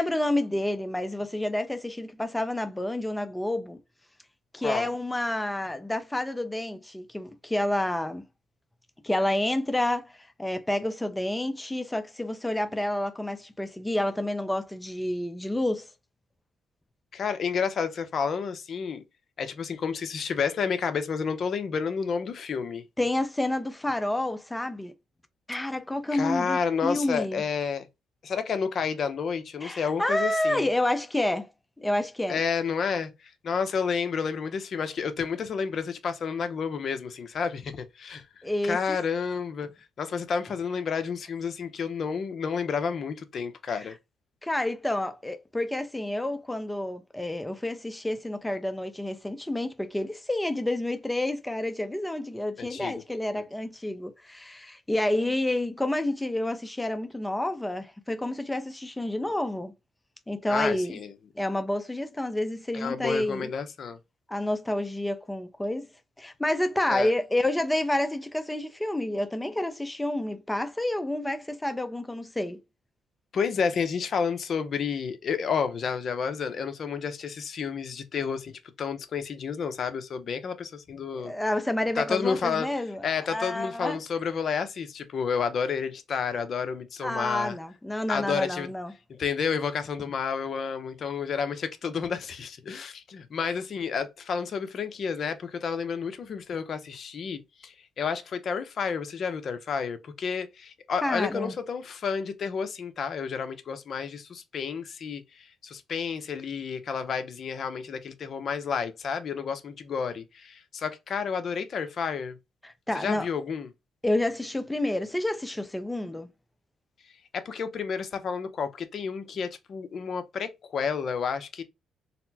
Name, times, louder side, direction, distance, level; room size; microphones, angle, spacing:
voice 1, 0.0-3.8 4.5-8.2 9.0-15.9 23.0-24.9 25.5-27.4 29.6-31.5 31.8-32.4 38.4-38.8 43.8-43.9 44.4-59.7 60.3-61.0 61.4-63.5 64.3-65.9 66.2-72.6 81.1-84.0 87.0-88.9 101.0-101.5 112.6-113.3 114.0-116.3, left 1 dB, 10° left, 0.5 m, -29 dB
voice 2, 17.1-19.0 19.4-22.8 26.1-27.9 28.2-30.7 32.3-33.1 33.4-38.2 38.6-44.0 52.6-53.0 53.4-53.5 60.5-61.1 62.7-64.0 66.9-67.1 73.3-78.5 78.8-81.3 82.0-82.7 83.0-87.6 88.1-88.7 89.1-112.4 112.9-113.7 117.3-121.6, left 6 dB, 55° left, 0.6 m, -30 dB
4.1 x 2.0 x 2.7 m
cardioid pair, 90°, 0 cm